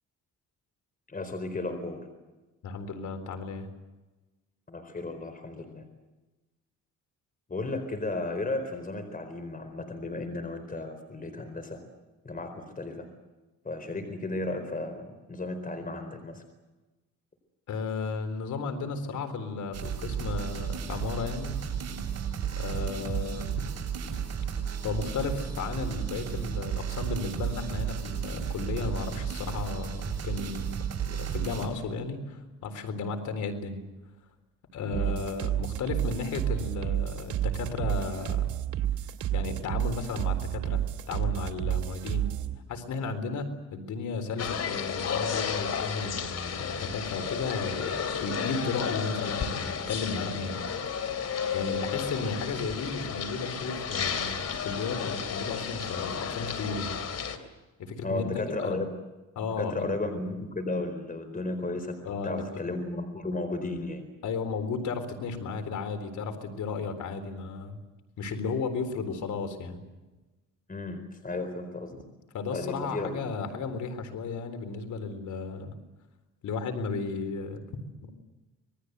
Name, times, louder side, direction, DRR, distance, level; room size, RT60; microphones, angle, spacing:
voice 1, 1.1-2.1 4.7-5.9 7.5-11.8 12.2-13.1 13.6-16.4 34.9-35.2 58.0-58.9 59.6-62.0 62.2-64.1 70.7-71.9 72.5-73.4, left 2 dB, 30° left, 8 dB, 4.3 m, -34 dB
voice 2, 2.6-3.7 17.7-21.6 22.5-23.7 24.8-30.7 31.1-33.8 34.7-38.4 39.3-40.8 41.1-42.3 42.7-50.6 51.5-57.0 57.8-58.3 58.6-58.8 59.4-60.0 62.0-62.5 64.2-67.8 68.2-69.8 72.3-75.7 76.4-77.6 78.0-78.1, left 4 dB, 70° left, 7 dB, 4.0 m, -34 dB
sound 1, 19.7-31.7, right 8 dB, 55° right, 6.9 m, -33 dB
sound 2, 34.9-42.5, right 12 dB, 75° right, 2.6 m, -30 dB
sound 3, 44.4-57.4, left 7 dB, 55° left, 3.2 m, -33 dB
27.0 x 20.0 x 8.2 m, 1.1 s
cardioid pair, 90°, 30 cm